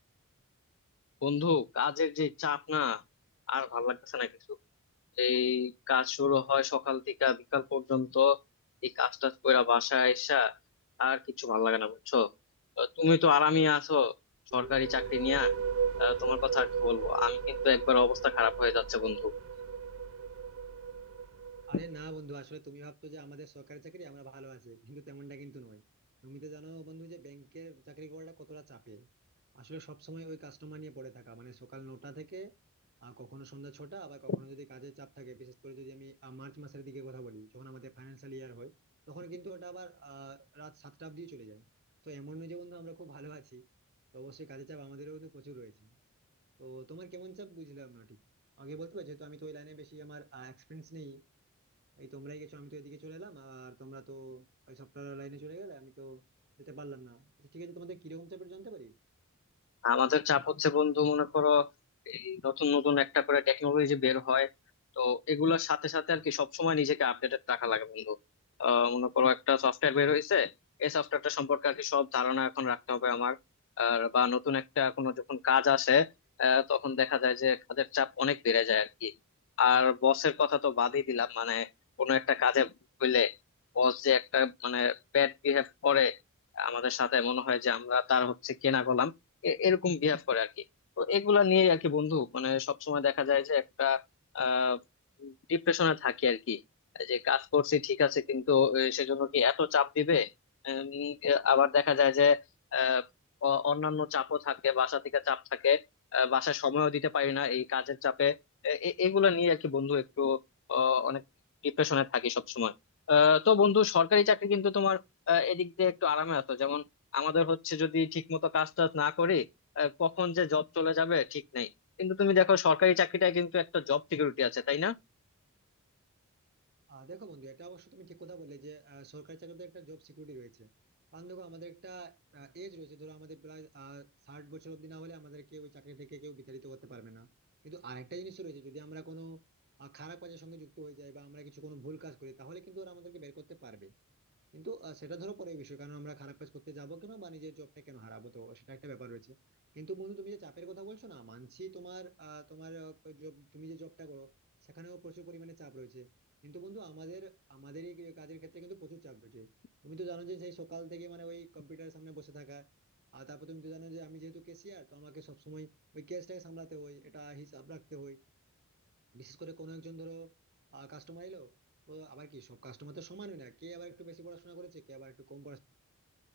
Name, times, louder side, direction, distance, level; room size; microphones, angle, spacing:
voice 1, 1.2-3.0 3.5-4.3 5.2-8.4 8.8-10.5 11.0-12.3 12.8-14.1 14.5-15.5 16.0-19.3 59.8-61.7 62.1-64.5 65.0-68.2 68.6-70.5 70.8-73.4 73.8-76.1 76.4-79.1 79.6-81.7 82.0-82.7 83.0-83.3 83.8-86.2 86.6-89.1 89.4-90.5 91.0-94.0 94.3-94.8 95.2-96.6 97.0-100.3 100.6-102.4 102.7-103.1 103.4-105.8 106.1-108.4 108.6-110.4 110.7-111.2 111.6-112.7 113.1-115.0 115.3-116.8 117.1-119.4 119.8-121.7 122.0-124.9, left 6 dB, 60° left, 0.5 m, -27 dB
sound 1, 14.5-22.1, right 6 dB, 70° right, 0.7 m, -34 dB
voice 2, 21.7-25.8 26.2-29.1 29.5-32.5 33.0-38.7 39.1-41.6 42.0-43.7 44.1-45.9 46.6-48.2 48.6-51.2 52.0-56.2 56.6-59.0 126.9-130.7 131.1-137.3 137.6-139.4 139.8-143.9 144.5-149.4 149.7-154.3 154.7-156.1 156.4-159.5 159.8-162.7 163.1-168.2 169.1-170.3 170.7-171.5 171.9-175.6, right 3 dB, 45° right, 1.0 m, -47 dB
8.9 x 5.4 x 5.2 m
head